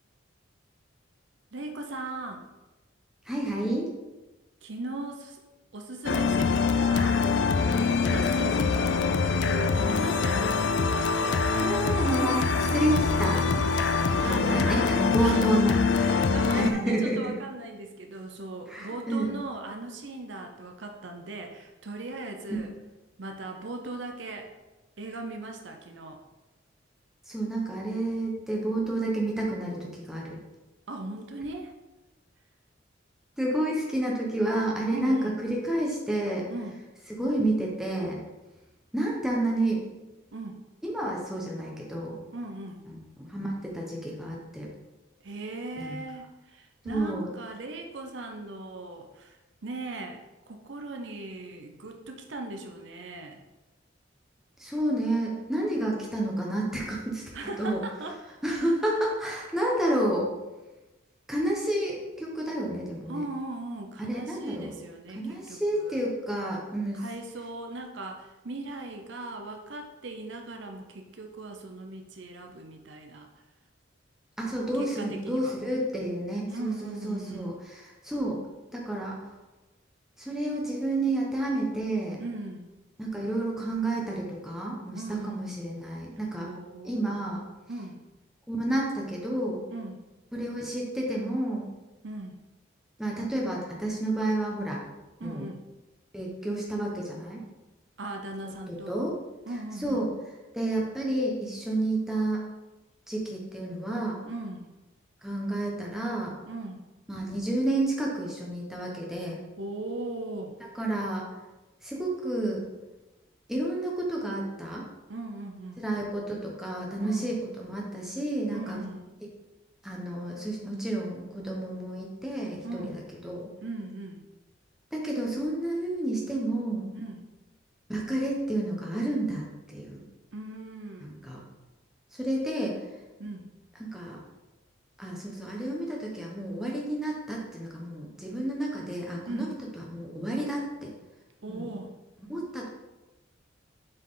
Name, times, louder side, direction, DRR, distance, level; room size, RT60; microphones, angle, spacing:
voice 1, 1.5-2.4 4.6-5.4 5.7-7.7 8.1-10.6 14.2-14.9 15.1-15.5 16.0-22.7 23.2-24.5 25.0-26.2 30.9-31.7 34.9-35.3 36.5-36.8 40.3-40.6 42.3-42.8 45.2-53.4 57.3-58.2 63.1-66.0 66.9-73.3 74.8-75.5 76.5-77.5 82.2-82.7 84.9-85.4 86.4-87.2 87.7-88.0 89.7-90.0 92.0-92.4 95.2-95.7 98.0-99.0 99.5-100.0 104.2-104.7 106.5-106.8 109.6-110.6 115.1-115.8 117.0-117.3 118.5-119.1 122.6-123.0 123.6-124.2 126.9-127.2 130.3-131.2 133.2-133.5 139.3-139.5 141.4-141.9, right 2 dB, 65° right, 4 dB, 0.7 m, -38 dB
voice 2, 3.2-3.9 11.6-13.6 14.3-15.8 16.6-17.4 18.7-19.3 27.3-30.4 33.4-36.5 37.1-38.2 38.9-39.9 40.8-42.2 42.9-44.7 45.8-46.0 46.8-47.3 54.6-57.3 57.6-57.8 58.4-60.3 61.3-63.2 64.0-64.7 65.1-67.0 74.4-78.4 78.7-79.2 80.2-82.2 83.0-86.5 86.8-87.4 88.5-89.6 90.3-91.7 93.0-94.8 95.2-95.5 96.1-97.5 98.7-99.1 99.8-100.1 100.5-102.4 103.1-104.2 105.2-106.4 107.1-109.4 110.8-111.3 111.8-112.7 113.5-114.9 115.8-118.8 119.8-123.5 124.9-126.9 127.9-130.0 131.2-131.4 132.1-132.9 133.8-134.2 135.0-139.5 139.8-140.9 141.5-141.7 142.3-142.7, right 1 dB, ahead, -3 dB, 1.2 m, -30 dB
sound 1, 6.1-16.7, left 4 dB, 60° left, 0.4 m, -24 dB
7.6 x 4.8 x 3.9 m, 1.1 s
head